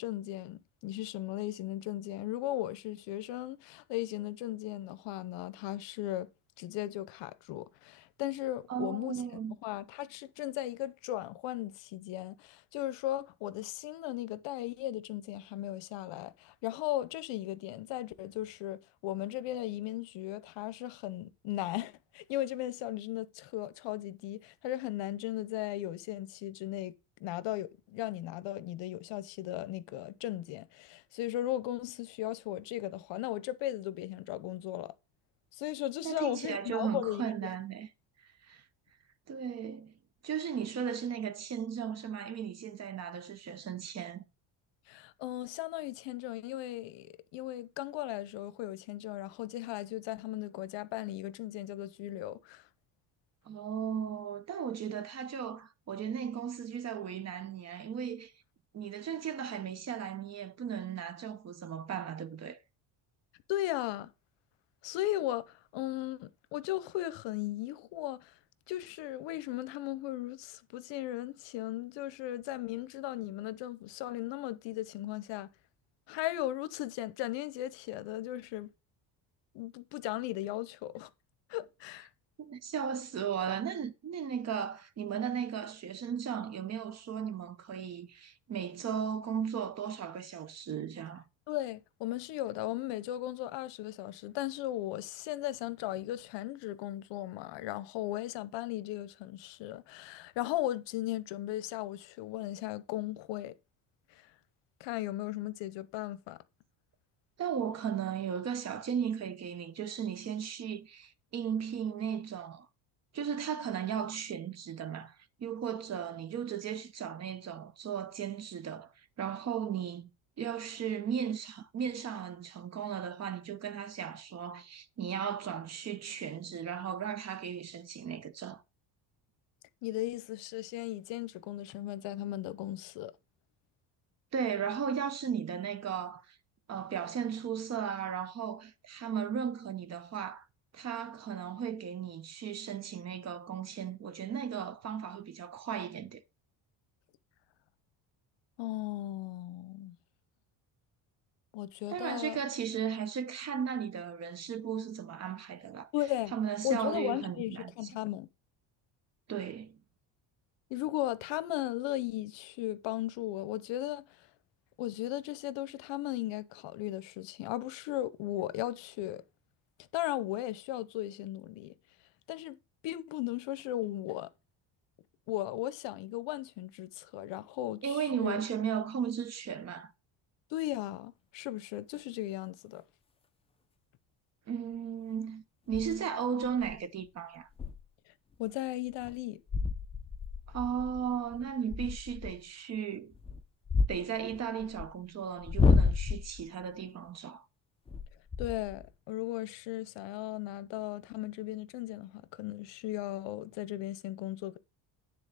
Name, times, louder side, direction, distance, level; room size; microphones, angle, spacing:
voice 1, 0.0-6.3 6.6-9.2 9.6-34.9 35.5-37.3 44.9-52.6 63.5-64.1 64.8-68.3 68.7-75.5 76.1-78.7 79.5-81.1 81.5-82.1 91.5-103.6 104.1-104.3 104.8-106.4 129.8-133.1 148.6-150.0 151.5-152.4 155.9-156.3 156.6-158.3 160.7-164.3 164.8-169.2 169.9-171.7 172.3-172.6 172.8-174.3 175.3-178.4 180.5-182.8 188.4-189.4 198.4-204.6, left 15 dB, 70° left, 0.9 m, -36 dB
voice 2, 8.7-9.6 36.0-37.9 38.5-38.6 39.3-39.9 40.2-44.2 53.5-58.3 58.7-62.6 82.4-91.2 107.4-112.7 113.1-118.9 119.2-120.1 120.4-128.6 134.3-136.4 136.7-140.5 140.7-146.2 151.9-155.9 156.3-157.7 159.3-159.8 177.8-179.9 184.5-187.5 190.5-193.1 193.9-197.4, right 8 dB, 35° right, 0.9 m, -36 dB
sound 1, 182.0-182.1 185.7-186.0 186.4-186.7 187.1-187.2 187.5-187.8 188.3-188.5 189.0-189.1 189.5-192.4 193.1-194.9 195.4-196.5 197.9-198.9, left 4 dB, 15° left, 0.5 m, -31 dB
9.8 x 4.0 x 6.6 m
cardioid pair, 145°, 45 cm